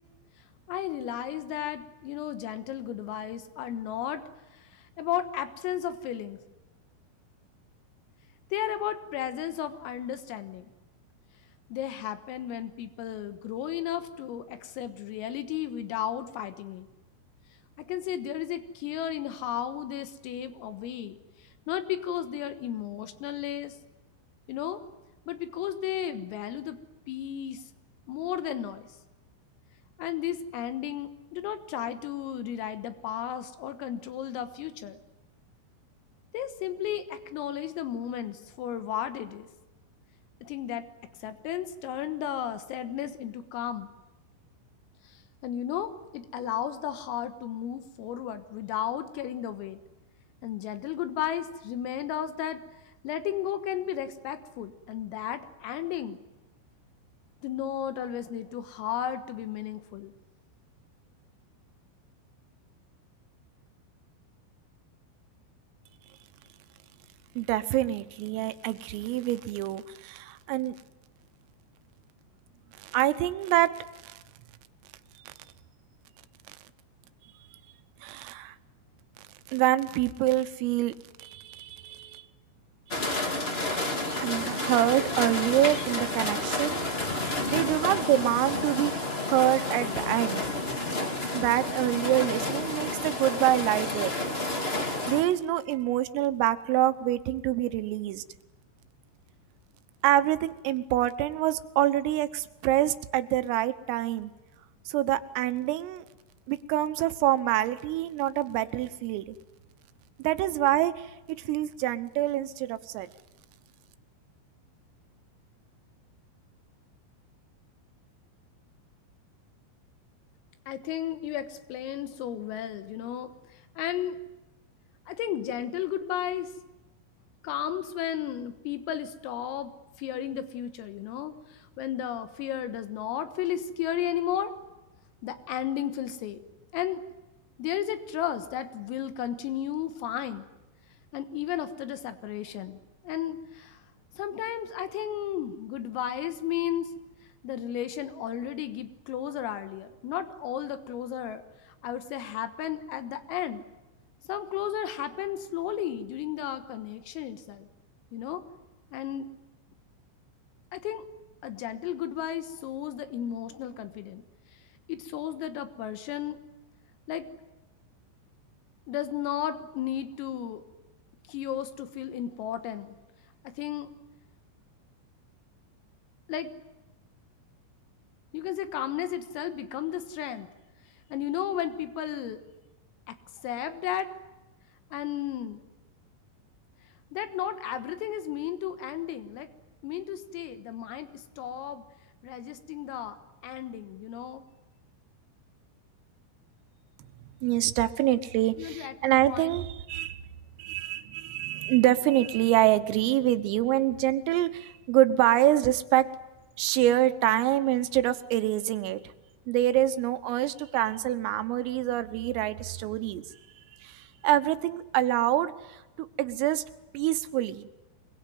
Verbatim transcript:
I realize that, you know, gentle goodbyes are not about absence of feelings, they are about presence of understanding. They happen when people grow enough to accept reality without fighting it. I can say there is a care in how they stay away, not because they are emotionless, you know, but because they value the peace more than noise. And this ending do not try to rewrite the past or control the future. They simply acknowledge the moments for what it is. I think that acceptance turned the sadness into calm. And you know, it allows the heart to move forward without carrying the weight. And gentle goodbyes remind us that letting go can be respectful and that ending do not always need to hard to be meaningful. Definitely, I agree with you. And I think that when people feel heard earlier in the connection, they do not demand to be heard at the end. That earlier listening makes the goodbye lighter. There is no emotional backlog waiting to be released. Everything important was already expressed at the right time. So the ending becomes a formality, not a battlefield. That is why it feels gentle instead of sad. I think you explained so well, you know, and I think gentle goodbyes comes when people stop fearing the future, you know, when the fear does not feel scary anymore, the ending feels safe. And there is a trust that will continue fine and even after the separation. And sometimes I think goodbyes means the relation already get closer earlier. Not all the closer I would say happen at the end. Some closer happen slowly during the connection itself, you know. And I think a gentle goodbye shows the emotional confidence. It shows that a person like does not need to chaos to feel important. I think like you can say calmness itself become the strength. And you know when people accept that and that not everything is mean to ending like mean to stay, the mind stop resisting the ending, you know. Yes, definitely. You want to add And some I think points? definitely I agree with you. And gentle goodbyes respect shared time instead of erasing it. There is no urge to cancel memories or rewrite stories. Everything allowed to exist peacefully.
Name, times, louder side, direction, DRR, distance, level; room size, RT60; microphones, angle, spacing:
voice 1, 0.7-4.2 4.5-6.4 8.5-10.7 11.7-16.9 17.8-23.8 24.5-24.8 25.3-26.8 27.1-27.6 28.1-28.9 30.0-35.0 36.3-39.5 40.4-40.9 41.2-43.9 45.1-49.8 50.4-52.6 53.0-56.2 57.4-60.1 120.7-124.2 125.1-126.5 127.4-129.7 130.0-134.5 135.2-136.4 136.7-137.1 137.6-140.5 141.1-142.8 143.0-143.8 144.2-146.9 147.4-153.6 154.3-157.7 158.1-158.4 158.9-159.3 160.7-161.0 161.4-164.2 164.9-166.4 167.1-167.3 168.9-170.7 171.3-173.0 173.5-173.9 176.3-176.5 178.3-180.5 181.1-182.4 183.1-183.2 183.4-184.1 184.9-185.6 187.1-189.5 189.8-191.8 192.2-193.2 193.4-194.4 198.6-199.6, left 11 dB, 85° left, 10 dB, 4.1 m, -34 dB
voice 2, 67.4-70.8 72.8-74.2 75.3-75.4 78.0-78.6 79.5-80.9 81.2-82.3 82.9-83.2 83.6-90.5 91.3-94.1 95.1-98.2 100.0-104.3 104.9-106.1 106.5-109.4 110.2-111.1 111.4-113.1 197.4-200.2 200.6-206.1 206.6-209.0 209.5-213.2 213.8-216.6 216.9-217.7, right 14 dB, 85° right, 11 dB, 3.7 m, -26 dB
sound 1, 82.9-95.2, left 2 dB, 55° left, 0.6 m, -30 dB
25.5 x 22.0 x 9.4 m, 1.0 s
omnidirectional pair, 5.9 m